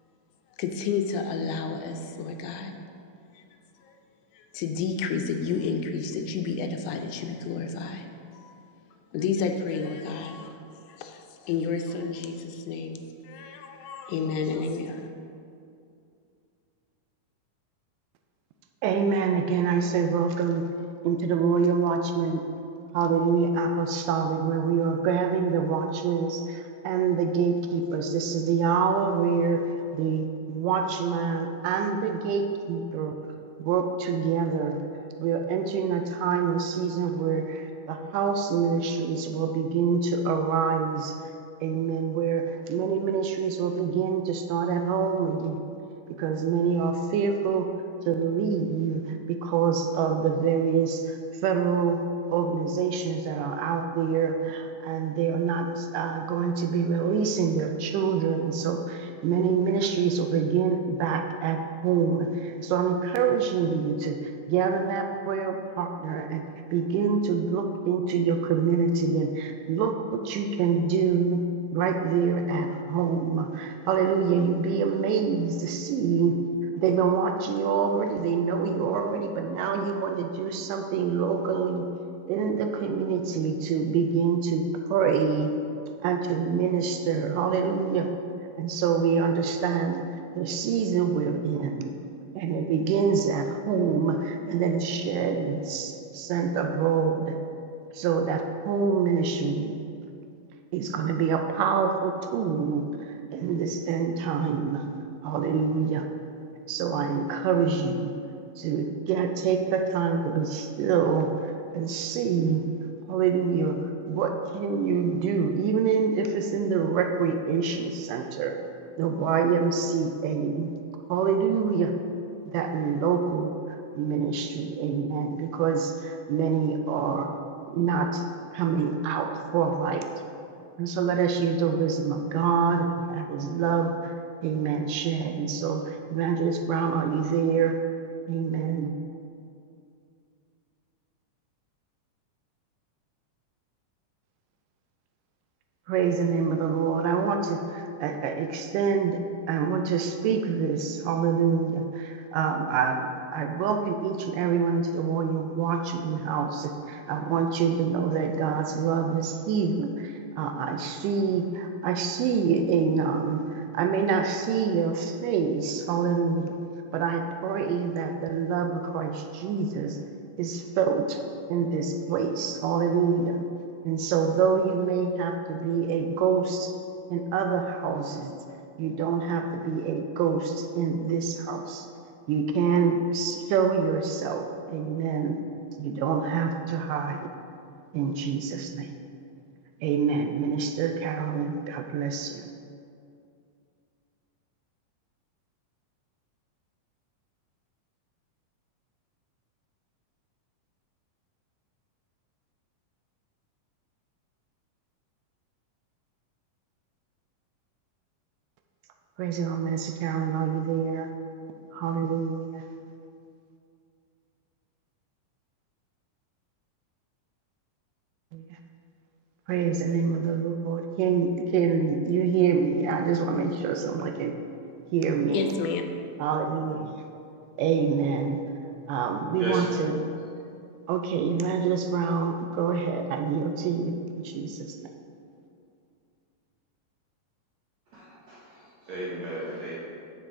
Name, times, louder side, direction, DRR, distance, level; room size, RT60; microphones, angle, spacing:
voice 1, 0.6-2.8 3.3-3.4 3.8-4.0 4.3-8.1 8.3-8.6 9.1-15.1 225.3-225.8, left 5 dB, 80° left, 5 dB, 2.0 m, -31 dB
voice 2, 18.8-20.7 21.0-22.5 22.9-29.7 29.9-33.2 33.6-41.2 41.6-45.7 46.2-47.7 48.1-52.0 52.3-71.5 71.7-76.4 76.8-81.9 82.3-85.6 86.0-88.1 88.6-91.9 92.4-97.4 97.9-99.8 100.7-104.9 105.2-106.1 106.6-108.1 108.6-112.7 113.1-118.6 119.0-120.7 121.1-121.9 122.5-123.6 123.9-127.3 127.7-128.2 128.5-130.1 130.8-134.1 134.4-137.8 138.3-138.9 145.9-149.2 149.5-166.6 166.9-170.0 170.4-171.2 171.5-173.4 173.8-176.7 177.1-178.4 178.8-181.9 182.3-185.4 185.8-187.3 187.9-189.0 189.8-192.5 209.2-211.1 211.7-212.7 218.3-218.6 219.5-224.3 224.9-225.5 226.2-227.0 227.6-228.4 228.9-230.1 230.9-234.9, right 6 dB, 85° right, 5 dB, 2.1 m, -26 dB
voice 3, 229.3-229.9 237.9-239.7, right 1 dB, 60° right, -8 dB, 2.4 m, -34 dB
9.0 x 7.4 x 3.6 m, 2.5 s
omnidirectional pair, 3.8 m